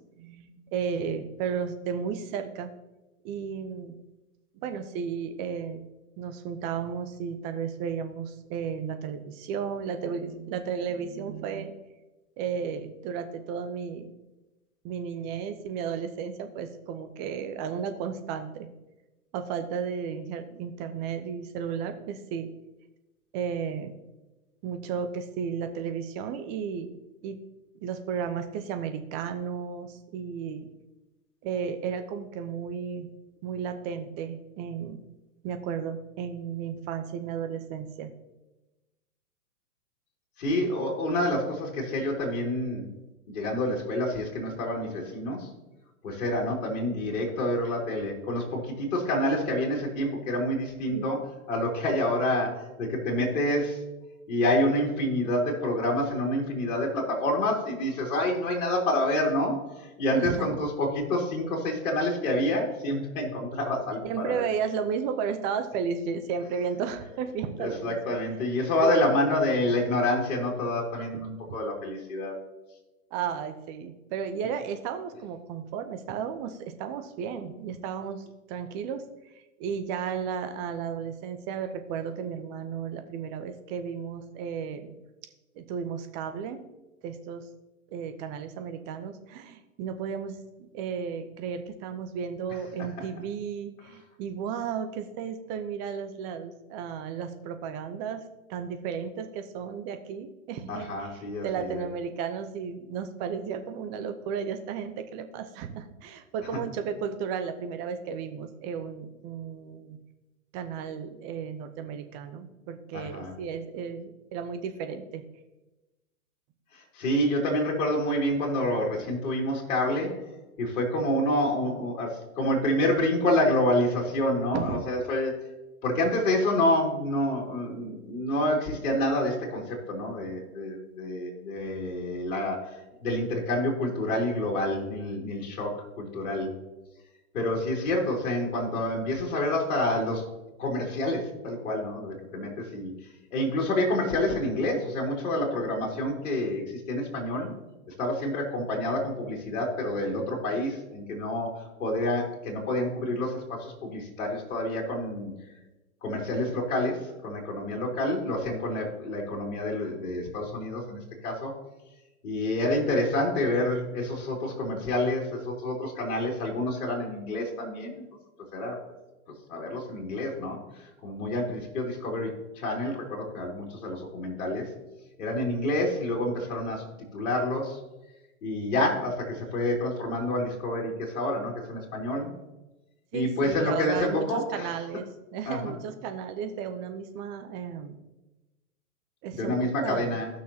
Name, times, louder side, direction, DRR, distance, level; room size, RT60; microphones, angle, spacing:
voice 1, 0.2-2.7 3.2-3.9 4.6-5.8 6.2-11.7 12.4-14.1 14.8-18.7 19.3-22.5 23.3-23.9 24.6-26.9 27.2-27.4 27.8-30.7 31.4-33.1 33.4-35.0 35.4-38.1 50.9-51.1 60.1-60.6 64.0-68.2 68.8-69.0 71.1-71.6 73.1-79.0 79.6-85.0 85.5-86.6 87.0-87.5 87.9-90.4 90.7-98.2 98.5-110.0 110.5-115.3 124.5-124.8 183.1-188.0 189.2-190.2, right 7 dB, 30° right, 8 dB, 0.8 m, -34 dB
voice 2, 40.4-42.9 43.3-45.5 46.0-51.2 51.5-53.8 54.3-64.4 67.6-72.3 100.7-101.8 112.9-113.3 117.0-120.2 120.6-125.3 125.8-132.6 133.0-136.5 137.3-140.2 140.6-142.9 143.3-147.5 148.0-151.5 151.8-155.3 156.0-161.5 162.2-168.0 168.5-168.8 169.5-170.6 171.0-174.7 175.2-177.8 178.4-182.3 183.1-184.7 185.5-185.7 189.3-190.3, left 1 dB, 60° left, -1 dB, 3.0 m, -28 dB
16.5 x 6.1 x 2.9 m, 1.0 s
hypercardioid pair, 125°, 44 cm